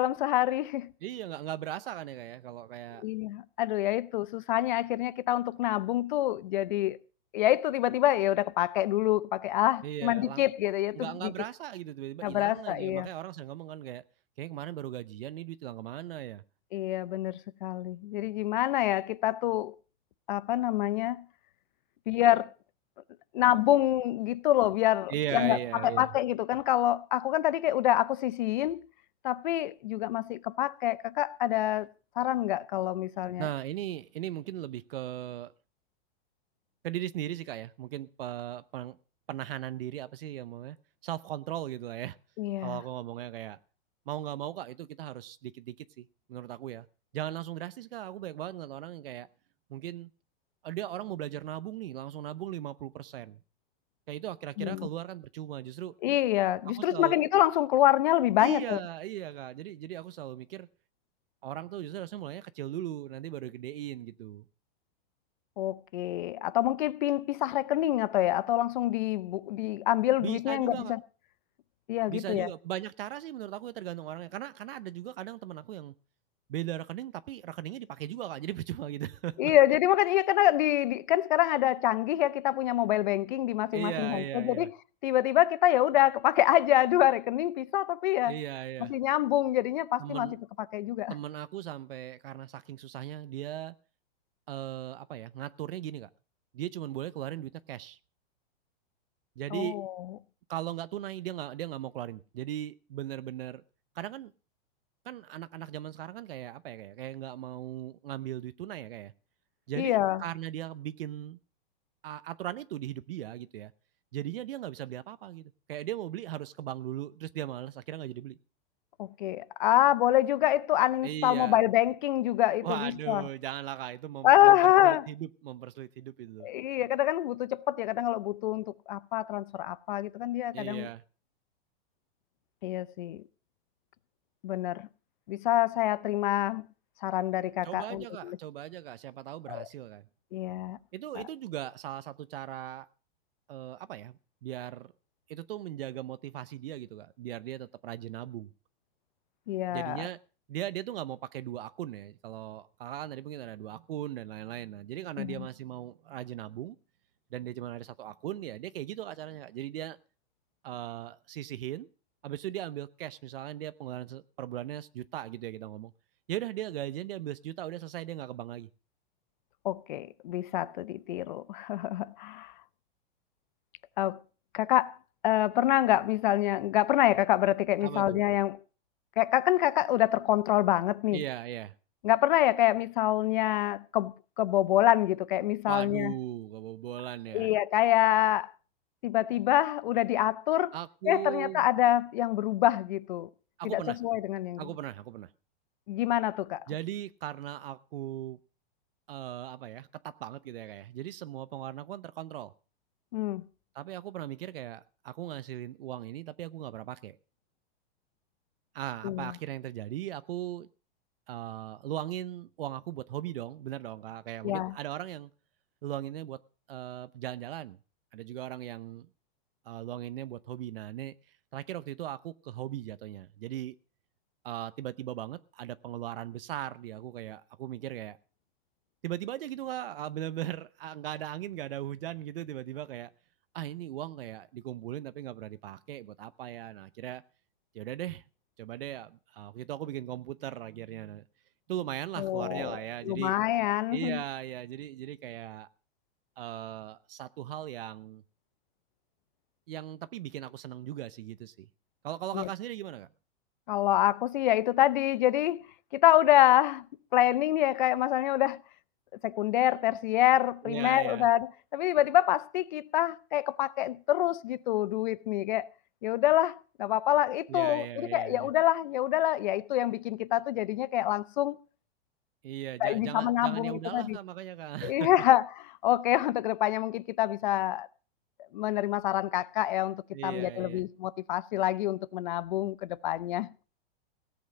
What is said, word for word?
Dalam sehari. Iya, nggak nggak berasa kan ya, Kak, ya, kalau kayak Iya, aduh ya itu susahnya akhirnya kita untuk nabung tuh jadi ya itu tiba-tiba ya udah kepakai dulu, kepakai, ah, Iya, cuman lang dikit gitu ya, itu nggak nggak dikit. berasa gitu tiba-tiba Nggak ilang berasa, aja, iya. makanya orang sering ngomong kan kayak, "Kayaknya kemarin baru gajian nih duit hilang ke mana ya?" Iya, bener sekali. Jadi gimana ya kita tuh, apa namanya, biar nabung gitu loh, biar Iya biar nggak iya iya. kepakai-pakai gitu kan, kalau aku kan tadi kayak udah aku sisihin, tapi juga masih kepakai. Kakak ada saran nggak kalau misalnya Nah, ini ini mungkin lebih ke ke diri sendiri sih, Kak, ya. Mungkin pe peng penahanan diri, apa sih yang namanya, self control gitulah ya, kalau aku iya, ngomongnya kayak, mau nggak mau, Kak, itu kita harus dikit-dikit sih, menurut aku ya. Jangan langsung drastis, Kak, aku banyak banget ngeliat orang yang kayak, mungkin, eee, dia orang mau belajar nabung nih, langsung nabung lima puluh persen. Kayak itu akhir-akhirnya mmm. keluar kan percuma, justru Iya, aku justru selalu semakin gitu langsung keluarnya lebih banyak iya tuh. iya, Kak, jadi jadi aku selalu mikir, orang tuh justru harusnya mulainya kecil dulu, nanti baru digedein gitu. Oke, atau mungkin pin pisah rekening atau ya, atau langsung dibu diambil duitnya Bisa nggak juga, bisa Kak. iya gitu Bisa ya? juga, banyak cara sih menurut aku ya tergantung orangnya, karena karena ada juga kadang temen aku yang beda rekening, tapi rekeningnya dipakai juga, Kak, jadi percuma gitu. Iya, jadi makanya iya karena di di kan sekarang ada canggih ya kita punya mobile banking di Iya masing-masing iya handphone, jadi iya. tiba-tiba kita ya udah kepakai aja dua rekening pisah tapi ya Iya iya. masih nyambung, jadinya pasti Temen masih kepakai juga. temen aku sampai karena saking susahnya dia, eee, apa ya, ngaturnya gini, Kak, dia cuman boleh keluarin duitnya cash. Jadi, Oh, kalau nggak tunai dia nggak dia nggak mau keluarin. Jadi bener-bener kadang kan kan anak-anak zaman sekarang kan kayak, apa ya, kayak kayak nggak mau ngambil duit tunai ya, Kak, ya. Jadi iya, karena dia bikin A aturan itu di hidup dia gitu ya, jadinya dia nggak bisa beli apa-apa gitu. Kayak dia mau beli harus ke bank dulu, terus dia males akhirnya nggak jadi beli. oke. Ah, boleh juga itu uninstall Iya. mobile banking juga itu bisa. Waduh, janganlah, Kak, itu mem mempersulit hidup mempersulit hidup itu. Iya, kadang kan butuh cepet ya, kadang kalau butuh untuk apa, transfer apa gitu kan dia kadang Iya. iya sih, bener. Bisa saya terima saran dari Kakak Coba aja, untuk Kak itu. coba aja, Kak, siapa tahu berhasil kan. Iya, Itu Kak. itu juga salah satu cara, eee, apa ya, biar itu tuh menjaga motivasi dia gitu, Kak, biar dia tetap rajin nabung. Iya, Jadinya dia dia tuh nggak mau pakai dua akun ya, kalau Kakak kan tadi mungkin ada dua akun dan lain-lain. Nah, jadi karena dia mhm. masih mau rajin nabung dan dia cuman ada satu akun, ya dia kayak gitu Kak caranya, Kak. Jadi dia, eee, sisihin, habis itu dia ambil cash, misalkan dia pengeluaran se per bulannya sejuta gitu ya kita ngomong. Ya udah dia gajian dia ambil sejuta udah selesai dia nggak ke bank lagi. Oke, bisa tuh ditiru. Eee, Kakak, eee, pernah nggak misalnya nggak pernah ya Kakak berarti kayak Apa tuh? misalnya yang kayak Kak kan Kakak udah terkontrol banget nih, Iya iya. nggak pernah ya kayak misalnya keb kebobolan gitu, kayak misalnya Waduh, kebobolan ya. iya, kayak tiba-tiba udah diatur, Aku eh ternyata ada yang berubah gitu, aku tidak pernah sesuai dengan yang aku pernah aku pernah. gimana tuh, Kak? Jadi karena aku, eee, apa ya, ketat banget gitu ya, Kak, ya. Jadi semua pengeluaran aku kan terkontrol. Mmm, Tapi aku pernah mikir kayak, aku ngasilin uang ini tapi aku nggak pernah pakai. Ah, apa iya. akhirnya yang terjadi, aku, eee, luangin uang aku buat hobi dong, bener dong, Kak. Kayak mungkin Iya, ada orang yang luanginnya buat, eee, jalan-jalan, ada juga orang yang, eee, luanginnya buat hobi. Nah, ini terakhir waktu itu aku ke hobi jatuhnya. Jadi, eee, tiba-tiba banget ada pengeluaran besar di aku kayak, aku mikir kayak tiba-tiba aja gitu, Kak, eee, bener-bener, eee, nggak ada angin, nggak ada hujan gitu, tiba-tiba kayak, "Ah, ini uang kayak dikumpulin tapi nggak pernah dipakai, buat apa ya?" Nah, akhirnya, ya udah deh, coba deh, eee, waktu itu aku bikin komputer akhirnya. Nah, itu lumayanlah keluarnya oh, lah ya. Jadi lumayan. iya iya, jadi jadi kayak, eee, satu hal yang yang tapi bikin aku seneng juga sih, gitu sih. Kalau kalau Iya. Kakak sendiri gimana, Kak? Kalau aku sih ya itu tadi, jadi kita udah planning nih ya, kayak masalahnya udah sekunder, tersier, Iya primer, iya. udah tapi tiba-tiba pasti kita kayak kepakai terus gitu duit nih, kayak, ya udahlah nggak apa-apa lah itu, Iya iya jadi iya kayak ya iya. udahlah ya udahlah, ya itu yang bikin kita tuh jadinya kayak langsung Iya, ja kayak bisa jangan jangan menabung ya itu udahlah, tadi. Kak, makanya, Kak. Iya, oke untuk ke depannya mungkin kita bisa menerima saran Kakak ya, untuk kita Iya menjadi lebih iya. motivasi lagi untuk menabung ke depannya.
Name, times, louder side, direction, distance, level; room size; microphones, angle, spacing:
voice 1, 0.0-0.9 3.0-7.0 7.3-11.3 12.2-13.1 16.7-19.7 20.3-21.2 22.1-22.5 23.3-28.9 29.2-31.9 32.2-33.4 42.4-42.8 54.6-54.9 56.0-58.8 65.6-71.0 71.9-72.5 79.4-84.7 85.0-88.4 88.8-90.4 90.7-91.1 99.5-99.9 109.8-110.2 119.0-123.2 124.2-125.1 126.4-130.9 132.6-133.2 134.4-134.9 135.3-136.7 137.0-138.4 139.5-139.7 140.3-140.8 149.5-150.1 155.2-155.5 169.6-172.5 174.0-174.2 174.5-175.0 175.2-178.6 179.2-181.2 182.0-186.1 187.3-188.5 189.0-190.7 191.1-193.3 193.6-194.6 195.9-196.6 203.1-203.5 209.0-209.3 214.4-214.7 242.2-242.8 243.0-244.2 252.3-252.5 253.7-255.7 255.9-256.9 257.1-258.6 259.2-265.7 266.0-271.6 272.8-274.2 274.8-275.5 275.8-277.9 278.5-283.5, left 14 dB, 50° left, 0.6 m, -26 dB
voice 2, 1.0-3.0 9.8-10.4 11.0-14.0 14.4-16.4 25.1-26.1 33.4-35.5 36.8-39.0 39.3-40.8 41.0-42.2 42.6-43.6 44.1-46.9 47.1-49.3 49.7-50.1 50.6-53.4 54.1-55.9 56.6-57.2 58.4-60.7 61.4-64.4 70.2-70.9 72.1-75.9 76.5-79.5 83.7-84.7 88.3-88.9 90.0-90.4 91.1-93.7 94.5-96.1 96.5-98.0 99.4-99.8 100.5-103.6 103.9-104.3 105.0-109.1 109.7-111.4 112.0-113.7 114.1-118.4 121.0-121.6 122.6-126.5 130.5-131.0 137.6-140.0 140.9-142.9 143.5-144.9 145.3-148.5 149.7-150.2 150.5-156.8 157.3-160.0 160.6-161.9 162.2-165.9 166.3-168.7 177.8-178.2 181.1-181.7 185.7-187.5 190.7-191.6 193.6-194.0 194.6-195.3 196.7-198.4 199.1-202.5 203.7-207.2 208.7-210.7 211.3-215.3 215.8-216.4 216.7-217.8 218.1-219.1 219.7-221.1 221.5-223.8 224.4-228.2 229.0-233.1 233.5-237.2 237.7-238.2 238.6-241.3 241.7-243.4 243.9-245.7 246.4-248.2 249.7-251.7 252.0-253.1 260.6-261.3 267.5-268.5 272.4-275.1 280.1-280.8, right 13 dB, 60° right, 0.7 m, -38 dB
17.0 x 8.0 x 6.3 m
supercardioid pair, 165°, 32 cm